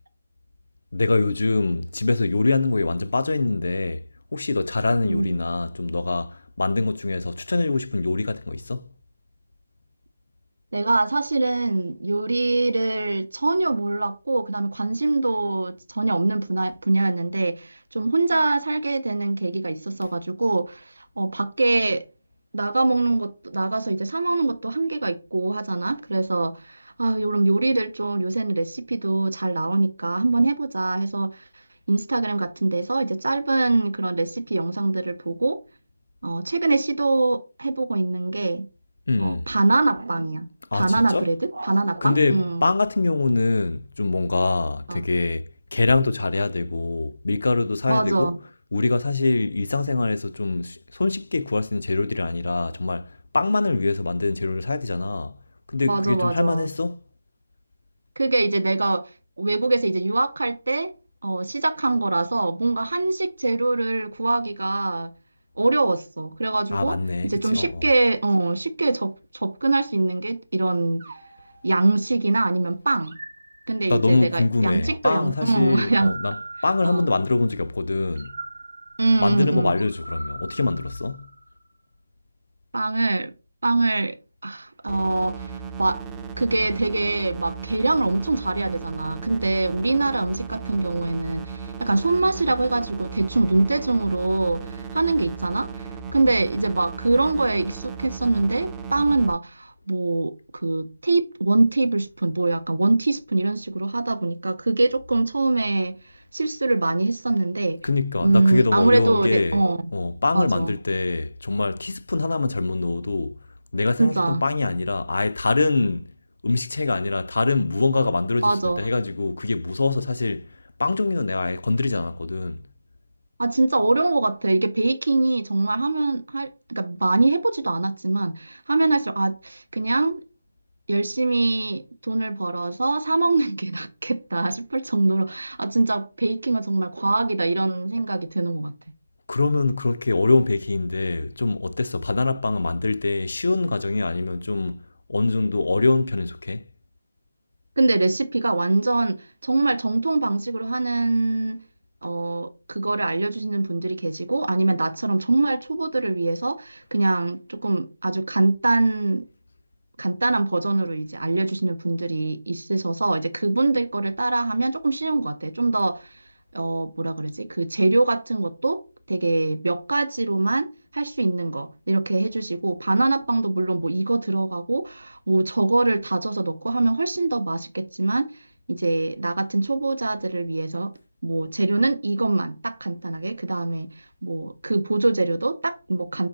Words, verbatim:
내가 요즘 집에서 요리하는 거에 완전 빠져 있는데 혹시 너 잘하는 음, 요리나 좀 너가 만든 것 중에서 추천해주고 싶은 요리 같은 거 있어? 내가 사실은 요리를 전혀 몰랐고, 그다음에 관심도 전혀 없는 분야, 분야였는데, 좀 혼자 살게 되는 계기가 있었어가지고, 어, 밖에 나가 먹는 것도, 나가서 이제 사 먹는 것도 한계가 있고 하잖아. 그래서, 아, 그럼 요리를 좀 요새는 레시피도 잘 나오니까 한번 해보자 해서 인스타그램 같은 데서 이제 짧은 그런 레시피 영상들을 보고, 어, 최근에 시도해보고 있는 게, 응. 어, 응. 바나나 빵이야. 아, 바나나 진짜? 브레드? 바나나 빵? 근데 음. 빵 같은 경우는 좀 뭔가 어, 되게 계량도 잘해야 되고 밀가루도 사야 되고 맞아. 우리가 사실 일상생활에서 좀 쉬- 손쉽게 구할 수 있는 재료들이 아니라 정말 빵만을 위해서 만드는 재료를 사야 되잖아. 근데 맞아, 그게 좀 맞아. 할만했어? 그게 이제 내가 외국에서 이제 유학할 때, 어, 시작한 거라서 뭔가 한식 재료를 구하기가 어려웠어. 아, 그래가지고 맞네. 이제 좀 그치, 어. 어. 쉽게, 어, 쉽게 접, 접근할 수 있는 게 이런 양식이나 아니면 빵. 근데 나 이제 너무 내가 궁금해. 양식도 빵 양, 어, 사실 어, 양, 나 빵을 한 번도 어, 만들어 본 적이 없거든. 음, 만드는 음, 법 음. 알려줘, 그러면. 어떻게 만들었어? 빵을, 빵을, 아, 어, 막, 그게 되게 막 계량을 엄청 잘해야 되잖아. 근데 우리나라 음식 같은 경우에는 약간 손맛이라고 해가지고 대충 눈대중으로 하는 게 있잖아? 근데 이제 막 그런 거에 익숙했었는데 빵은 막 뭐 그 테이프, 원 테이블 스푼, 뭐 약간 원 티스푼 이런 식으로 하다 보니까 그게 조금 처음에 실수를 많이 했었는데, 그니까 나 그게 음, 너무 어려운 아무래도 내, 게 어, 어, 빵을 맞아. 만들 때 정말 티스푼 하나만 잘못 넣어도 내가 생각했던 진짜. 빵이 아니라 아예 다른 음식체가 아니라 다른 무언가가 만들어질 수도 있다 맞아. 해가지고 그게 무서워서 사실 빵 종류는 내가 아예 건드리지 않았거든. 아, 진짜 어려운 것 같아. 이게 베이킹이 정말 하면, 할, 그러니까 많이 해보지도 않았지만, 하면 할수록, 아, 그냥 열심히 돈을 벌어서 사 먹는 게 낫겠다 싶을 정도로, 아, 진짜 베이킹은 정말 과학이다, 이런 생각이 드는 것 같아. 그러면 그렇게 어려운 베이킹인데 좀 어땠어? 바나나 빵을 만들 때 쉬운 과정이 아니면 좀 어느 정도 어려운 편에 속해? 근데 레시피가 완전 정말 정통 방식으로 하는 어 그거를 알려주시는 분들이 계시고 아니면 나처럼 정말 초보들을 위해서 그냥 조금 아주 간단 간단한 버전으로 이제 알려주시는 분들이 있으셔서 이제 그분들 거를 따라하면 조금 쉬운 것 같아요. 좀 더 어 뭐라 그러지? 그 재료 같은 것도 되게 몇 가지로만 할 수 있는 거 이렇게 해주시고 바나나 빵도 물론 뭐 이거 들어가고 뭐 저거를 다져서 넣고 하면 훨씬 더 맛있겠지만 이제 나 같은 초보자들을 위해서 뭐 재료는 이것만 딱 간단하게 그 다음에 뭐 그 보조 재료도 딱 뭐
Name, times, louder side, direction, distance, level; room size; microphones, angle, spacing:
voice 1, 0.9-4.0 4.3-8.8 39.1-39.5 40.7-41.3 42.0-48.4 48.7-55.4 55.7-57.0 66.7-67.9 73.9-76.4 76.6-78.3 79.2-81.3 107.8-109.6 109.9-113.4 113.7-116.1 116.4-120.5 120.8-122.6 139.3-146.6, left 3 dB, 70° left, 0.3 m, -24 dB
voice 2, 5.0-5.4 10.7-22.1 22.5-31.4 31.9-35.6 36.2-38.7 39.2-42.7 44.9-45.1 47.9-48.4 55.8-56.7 58.2-59.1 59.4-60.9 61.2-65.1 65.6-67.0 67.2-71.1 71.6-73.2 73.7-76.1 76.8-77.1 79.0-79.8 82.7-83.3 83.6-84.2 84.4-86.0 86.4-95.7 96.1-100.4 100.6-106.0 106.3-107.8 108.2-109.8 110.3-110.7 114.0-114.4 118.4-118.9 123.4-130.2 130.9-138.7 147.8-151.6 152.0-159.2 160.0-166.1 166.5-168.8 169.1-178.3 178.7-180.9 181.2-186.3, right 2 dB, 80° right, 0.4 m, -23 dB
sound 1, 71.0-72.4 73.0-74.3 75.8-77.5 78.1-81.7, right 2 dB, 55° right, 0.8 m, -41 dB
sound 2, 84.9-99.3, right 6 dB, 10° right, 0.3 m, -36 dB
4.4 x 2.6 x 3.8 m
figure-of-eight pair, 160°, 0 cm